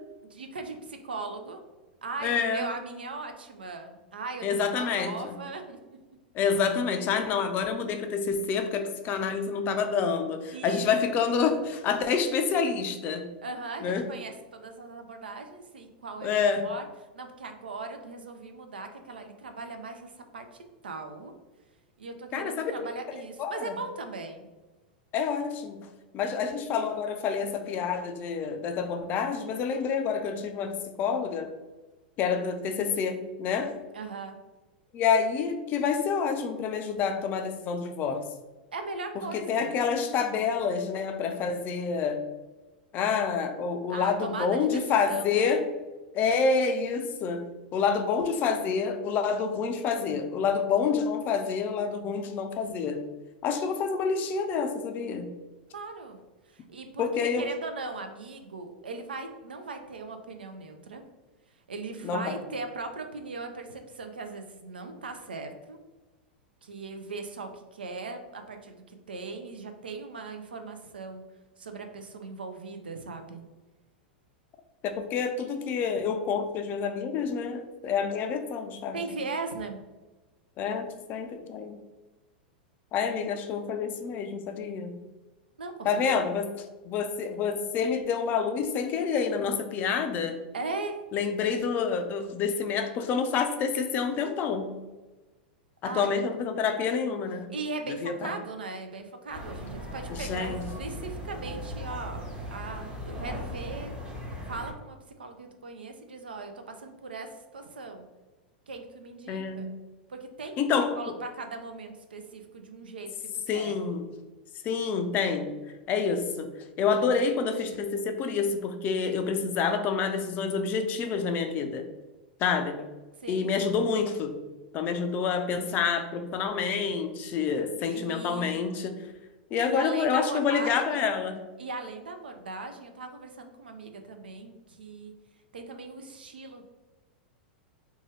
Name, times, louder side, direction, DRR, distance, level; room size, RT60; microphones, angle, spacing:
voice 1, 0.3-1.6 2.0-5.8 10.5-10.9 11.3-11.6 13.4-16.8 17.1-20.5 20.8-21.3 22.0-24.5 33.9-34.4 38.7-39.7 43.9-45.6 55.7-56.2 56.5-61.0 61.7-65.8 66.6-71.2 71.6-73.4 78.9-79.8 85.6-85.9 90.5-91.0 95.8-96.1 97.5-103.9 104.5-108.1 108.7-109.7 110.1-110.6 111.0-113.8 123.2-123.5 127.8-128.6 129.6-131.0 131.6-135.1 135.5-136.6, right 3 dB, 85° right, 6 dB, 0.4 m, -39 dB
voice 2, 2.2-2.7 4.4-5.3 6.3-13.3 13.8-14.1 16.2-16.7 22.3-22.7 23.4-23.8 25.1-25.9 26.1-31.5 32.2-33.7 34.9-38.2 39.2-42.2 42.9-45.7 46.1-47.5 47.7-53.0 53.4-55.3 57.0-57.5 62.0-62.4 74.8-79.0 80.6-81.7 82.9-85.0 85.8-86.5 86.8-90.4 91.1-94.7 95.8-97.5 97.9-98.4 100.1-100.7 109.3-109.7 110.6-111.1 113.5-114.1 114.6-115.6 115.9-116.5 116.8-121.9 122.4-122.9 123.3-124.3 124.7-129.0 129.5-131.4, left 6 dB, 35° left, 7 dB, 0.4 m, -28 dB
sound 1, 99.3-104.7, equal, 20° right, 0.8 m, -38 dB
2.7 x 2.3 x 3.1 m, 1.2 s
hypercardioid pair, 100°, 5 cm